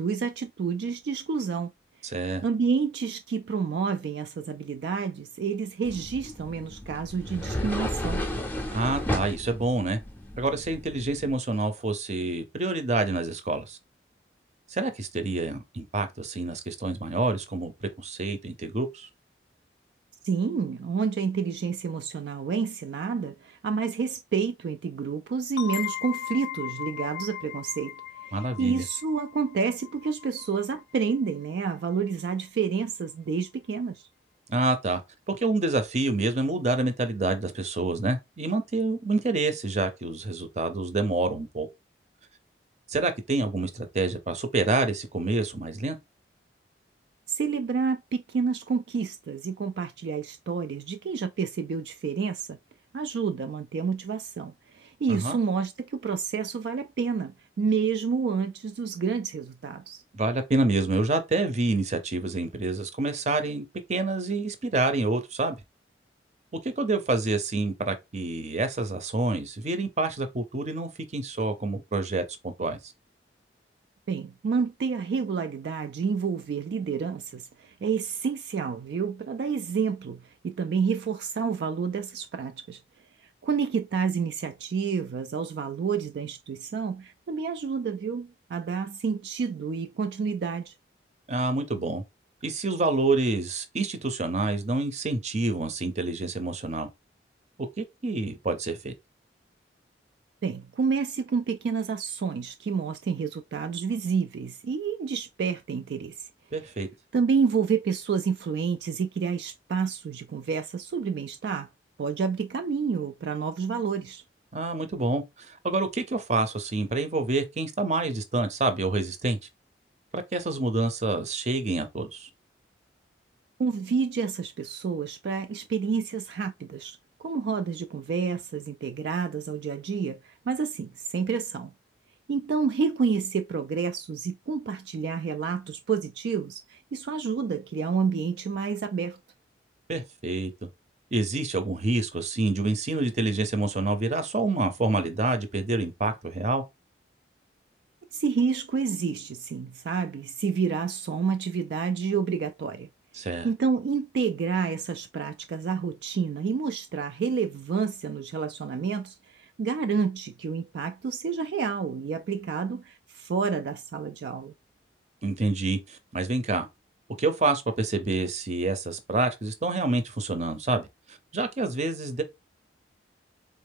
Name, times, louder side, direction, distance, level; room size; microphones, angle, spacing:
voice 1, 0.0-1.7 2.4-8.3 20.2-27.9 28.2-34.0 47.3-52.6 52.9-60.0 74.1-82.8 83.4-90.7 100.4-106.3 107.1-111.7 112.0-114.2 123.6-131.7 132.3-139.2 148.1-152.9 153.4-164.5, right 5 dB, 70° right, 0.3 m, -29 dB
voice 2, 2.0-2.4 8.7-10.0 10.4-13.8 14.7-19.1 28.3-28.8 34.5-35.0 35.3-41.7 42.9-46.0 55.1-55.4 60.1-65.6 66.6-72.9 91.3-92.0 92.4-96.9 97.8-98.9 106.5-106.9 114.5-119.4 120.1-122.3 139.9-140.5 141.1-146.6 153.1-153.5 165.2-166.7 167.2-172.2, right 2 dB, 40° right, 0.6 m, -27 dB
sound 1, 5.8-11.3, left 1 dB, 10° left, 0.5 m, -33 dB
sound 2, 25.6-31.0, left 12 dB, 75° left, 0.4 m, -37 dB
3.9 x 3.1 x 3.4 m
head